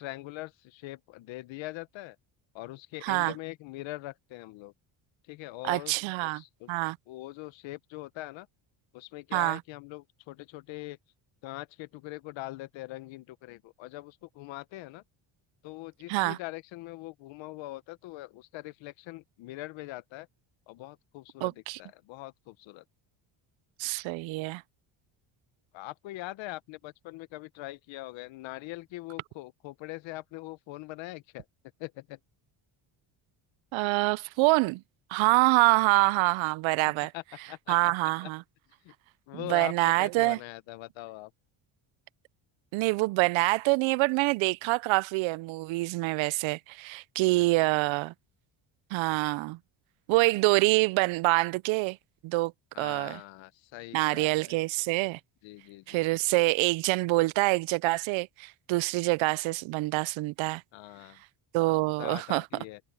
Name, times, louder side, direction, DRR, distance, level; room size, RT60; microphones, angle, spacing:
voice 1, 0.0-2.2 2.5-4.7 5.3-6.7 7.1-8.5 8.9-11.0 11.4-15.0 15.6-20.3 20.7-21.5 21.8-22.8 25.7-31.4 31.8-32.2 36.9-37.8 38.2-38.3 38.8-38.9 39.3-41.3 52.7-54.5 55.4-56.0 60.7-61.2 61.7-62.8, left 18 dB, 75° left, 1.0 m, -42 dB
voice 2, 3.0-3.3 5.6-6.4 6.7-7.0 9.3-9.6 16.1-16.4 21.4-21.8 23.8-24.6 33.7-34.8 35.1-37.1 37.7-38.4 39.3-40.4 42.7-48.1 48.9-49.6 50.1-52.0 52.2-52.5 52.8-53.2 53.9-55.2 55.9-60.6 61.5-62.4, right 23 dB, 80° right, 0.6 m, -26 dB
open air
cardioid pair, 175°, 46 cm